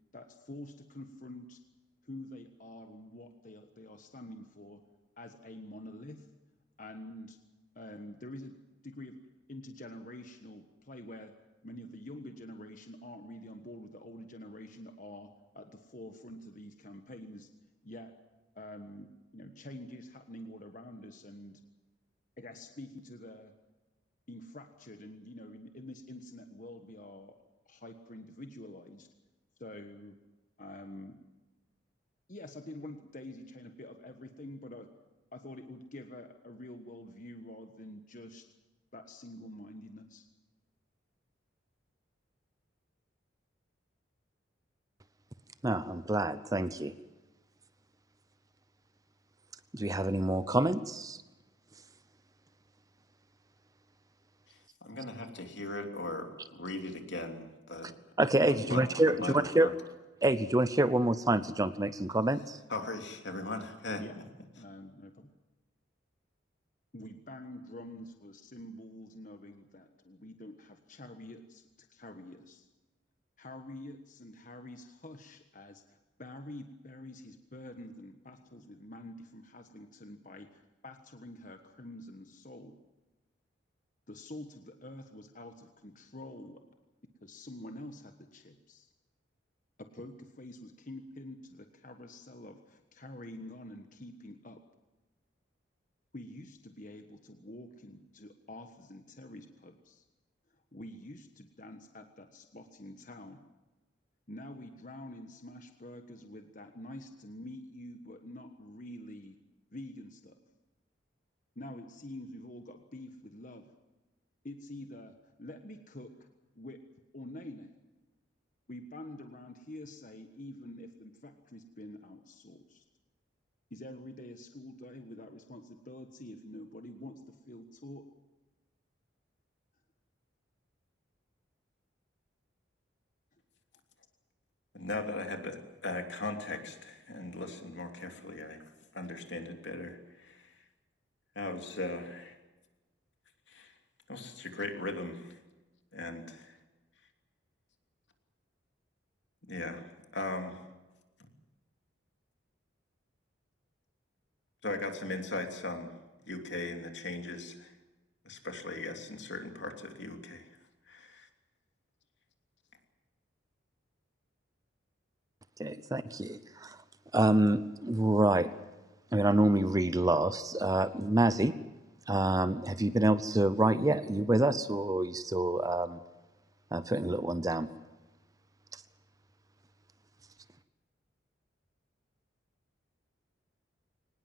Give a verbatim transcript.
that's forced to confront who they are and what they are, they are standing for as a monolith. And um, there is a degree of intergenerational play where many of the younger generation aren't really on board with the older generation that are at the forefront of these campaigns, yet um, you know, change is happening all around us. And I guess speaking to the being fractured, and you know, in, in this internet world, we are hyper individualized. So um, yes, I did want Daisy Chain a bit of everything, but I, I thought it would give a, a real world view rather than just that single-mindedness. No, I'm glad, thank you. Do we have any more comments? I'm going to have to hear it or read it again. But okay, Adrian, do you want to hear it? Do you want to hear it? Adrian, do you want to hear it one more time to John to make some comments? Sorry, everyone. Okay. Yeah, um, no problem. We bang drums for cymbals, knowing that we don't have chariots to carry us. Harriets and Harry's hush as Barry buries his burdens and battles with Mandy from Haslington by battering her crimson soul. The salt of the earth was out of control because someone else had the chips. A poker face was kingpin to the carousel of carrying on and keeping up. We used to be able to walk into Arthur's and Terry's pubs. We used to dance at that spot in town. Now we drown in smash burgers with that nice to meet you but not really vegan stuff. Now it seems we've all got beef with love. It's either let me cook, whip, or nay-nay. We band around hearsay even if the factory's been outsourced. Is every day a school day without responsibility if nobody wants to feel taught? Now that I have the uh, context and listened more carefully, I understand it better. That was, uh, that was such a great rhythm, and yeah. Um, so I got some insights on U K and the changes, especially, I guess, in certain parts of the U K. Okay, thank you. Um, right, I mean, I normally read last. Uh, Mazzy, um, have you been able to write yet? Are you with us, or are you still um, uh, putting a little one down?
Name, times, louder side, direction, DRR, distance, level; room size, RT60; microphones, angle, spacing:
voice 1, 0.1-1.6 2.0-4.8 5.2-6.3 6.8-7.4 7.7-8.6 8.8-9.2 9.5-11.3 11.6-17.5 17.8-18.1 18.5-21.6 22.4-23.5 24.3-27.3 27.6-29.1 29.6-30.1 30.6-31.2 32.3-34.9 35.3-38.4 38.9-40.3 63.9-64.2 64.6-65.3 66.9-72.7 73.4-82.8 84.1-86.6 87.2-88.9 89.8-94.6 96.1-100.0 100.7-103.4 104.3-109.4 109.7-110.4 111.5-113.7 114.4-116.1 116.5-116.8 117.1-117.8 118.7-122.8 123.7-128.1 165.7-165.8, left 1 dB, 40° left, 6 dB, 1.4 m, -47 dB
voice 2, 45.6-46.9 49.7-51.2 58.2-59.7 60.2-62.6 165.6-166.8 167.1-168.5 169.1-171.5 172.1-176.0 176.7-177.7 178.7-178.8, right 1 dB, 20° right, 13 dB, 0.7 m, -27 dB
voice 3, 54.8-57.9 58.5-59.7 62.7-64.2 134.7-138.6 138.9-140.5 141.3-142.3 143.5-143.7 144.1-145.3 145.9-146.5 149.5-149.8 150.1-150.6 154.6-155.9 156.3-157.7 158.2-160.5 160.9-161.3, left 2 dB, 65° left, 5 dB, 3.1 m, -38 dB
24.0 x 19.5 x 7.7 m, 1.1 s
head